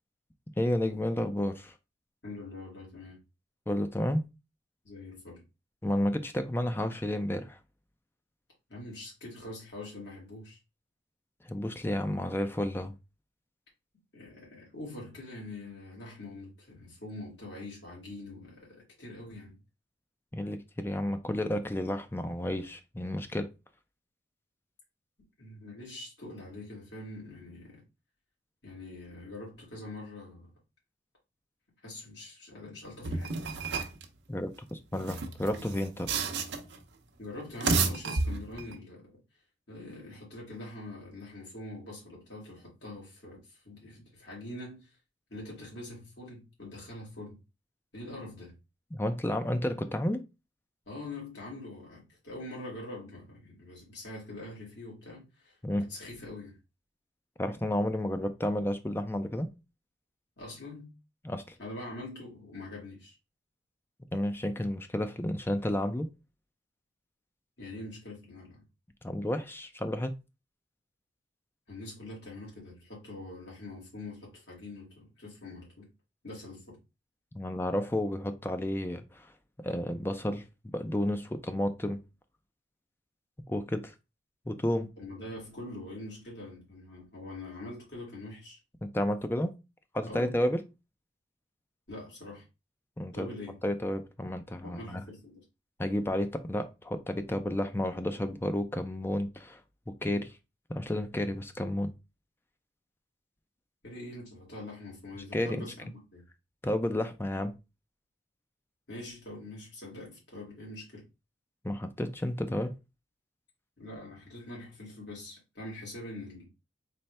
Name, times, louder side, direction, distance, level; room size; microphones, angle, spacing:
voice 1, 0.6-1.7 3.7-4.2 5.8-7.6 11.5-12.9 20.3-23.5 34.3-36.1 48.9-50.2 55.6-55.8 57.4-59.5 61.2-61.4 64.1-66.1 69.0-70.1 77.3-79.3 79.6-80.4 80.7-82.0 83.5-83.9 84.5-84.9 88.8-89.5 89.9-90.6 93.0-93.3 93.6-95.0 95.8-99.6 100.0-100.3 100.7-101.9 105.3-105.7 106.6-107.5 111.6-112.7, left 1 dB, 10° left, 0.4 m, -31 dB
voice 2, 2.2-3.2 4.8-5.4 8.7-10.6 14.1-19.6 25.4-27.8 28.6-30.5 31.8-33.4 37.2-39.1 39.7-45.0 45.3-47.4 47.9-48.5 50.9-56.6 60.4-60.9 61.6-63.2 67.6-68.6 71.7-75.9 76.2-76.8 85.0-88.6 90.0-90.4 91.9-92.4 93.1-93.6 94.6-95.4 103.8-106.3 108.9-111.0 113.8-116.4, left 2 dB, 65° left, 2.5 m, -44 dB
sound 1, 33.0-34.0 34.9-36.8 37.4-38.7, right 4 dB, 70° right, 0.7 m, -31 dB
4.2 x 3.2 x 3.3 m
head